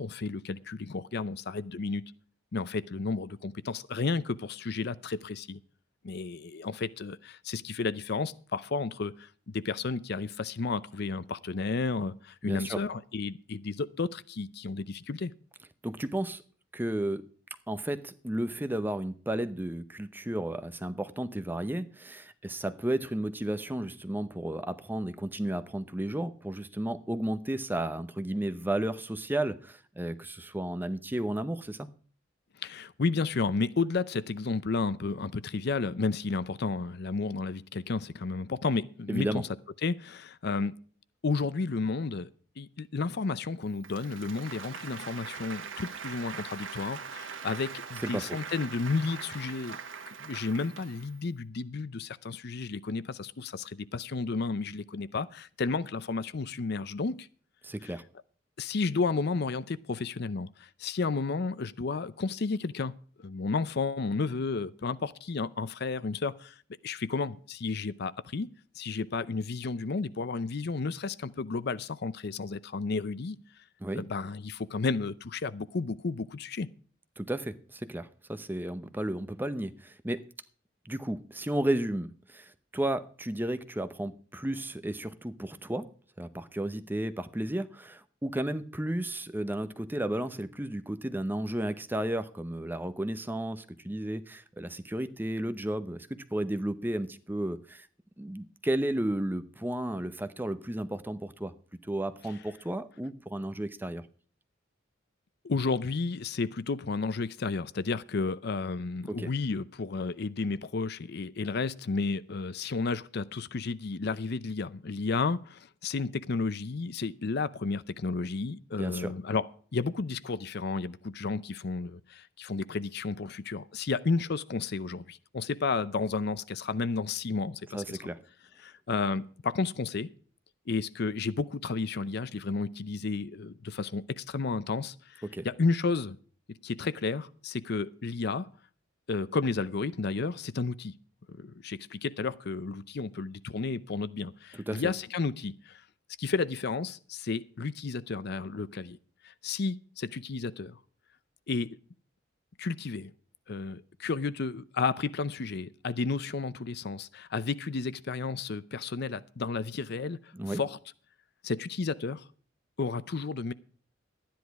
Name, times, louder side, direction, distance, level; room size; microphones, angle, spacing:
voice 1, 0.0-2.0 2.5-5.6 6.0-9.3 9.5-15.3 32.6-39.5 39.8-40.7 41.2-42.3 42.6-49.8 50.1-57.3 58.6-62.9 63.2-66.5 66.8-68.5 68.8-73.4 73.9-76.7 102.3-102.4 105.4-128.0 128.6-130.1 130.7-136.2 136.6-138.5 139.1-140.9 141.3-145.8 146.2-149.0 149.2-150.8 151.5-151.7 152.6-153.1 153.5-160.8 161.4-162.2 162.8-163.5, left 4 dB, 55° left, 0.6 m, -32 dB
voice 2, 12.4-12.8 15.8-16.4 16.7-17.2 17.7-31.9 39.1-39.4 48.0-48.4 57.6-58.0 73.8-74.0 77.2-80.2 80.8-85.9 86.2-97.9 98.2-101.5 101.8-104.0 109.1-109.3 118.8-119.1 127.7-128.2 135.2-135.5 144.5-144.8 160.3-160.6, right 1 dB, 10° right, 0.7 m, -33 dB
Applause, 43.8-51.2, right 6 dB, 80° right, 1.3 m, -42 dB
12.5 x 10.5 x 4.7 m
head